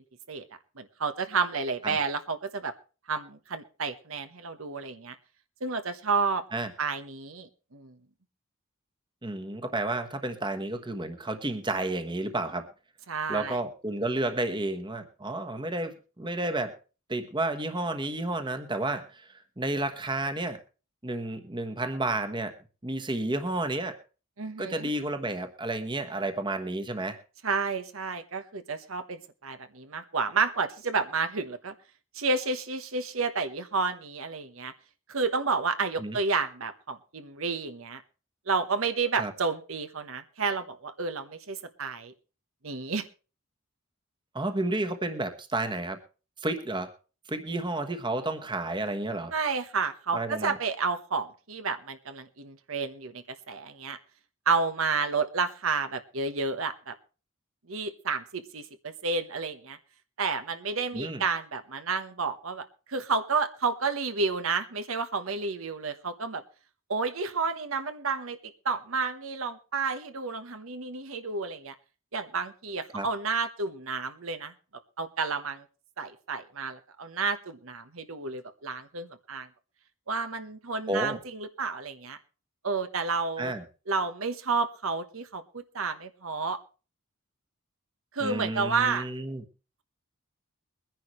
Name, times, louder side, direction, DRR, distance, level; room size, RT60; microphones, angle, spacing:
voice 1, 0.8-2.7 3.1-5.1 5.6-6.4 6.8-7.9 13.1-13.6 24.4-24.9 27.4-31.7 32.1-34.7 35.1-38.0 38.5-42.1 42.6-43.0 49.3-54.0 54.5-56.9 57.7-59.8 60.2-66.4 66.9-68.4 68.6-71.7 72.1-74.5 75.0-75.6 76.0-79.5 80.1-82.2 82.6-83.6 83.9-86.6 88.1-89.0, right 4 dB, 75° right, 8 dB, 1.2 m, -31 dB
voice 2, 9.2-12.7 13.3-16.8 17.1-20.6 21.0-22.5 22.8-24.0 24.6-27.2 36.0-36.2 39.2-39.3 44.3-46.0 46.4-46.9 47.3-49.3 50.1-50.6 60.9-61.2 72.9-73.1 80.9-81.2 83.4-83.6 88.2-89.4, right 2 dB, 20° right, 8 dB, 1.2 m, -31 dB
22.5 x 10.5 x 3.2 m, 0.35 s
head